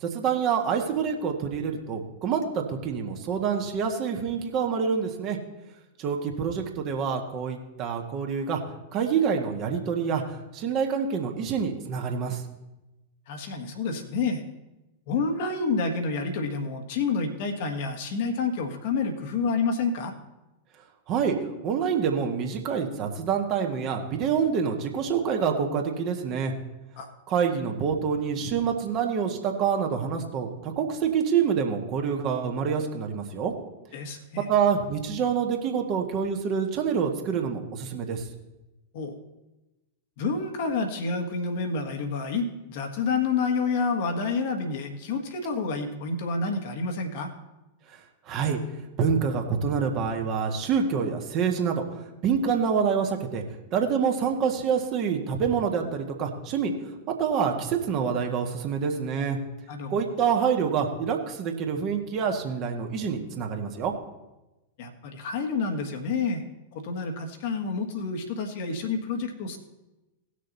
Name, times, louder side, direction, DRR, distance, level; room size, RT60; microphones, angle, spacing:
voice 1, 0.0-5.4 6.0-8.6 8.9-12.4 21.1-21.4 21.6-26.5 27.3-33.5 34.4-38.2 47.9-48.0 48.3-48.6 49.0-53.4 53.7-56.7 57.2-59.4 59.9-63.9, right 6 dB, 40° right, 3 dB, 1.7 m, -27 dB
voice 2, 13.3-14.4 15.1-20.1 27.0-27.1 33.9-34.5 38.9-39.1 40.2-47.3 59.7-60.0 64.8-66.4 66.7-69.6, left 4 dB, 55° left, 5 dB, 1.5 m, -29 dB
18.0 x 6.4 x 4.1 m, 1.0 s
figure-of-eight pair, 95°, 0 cm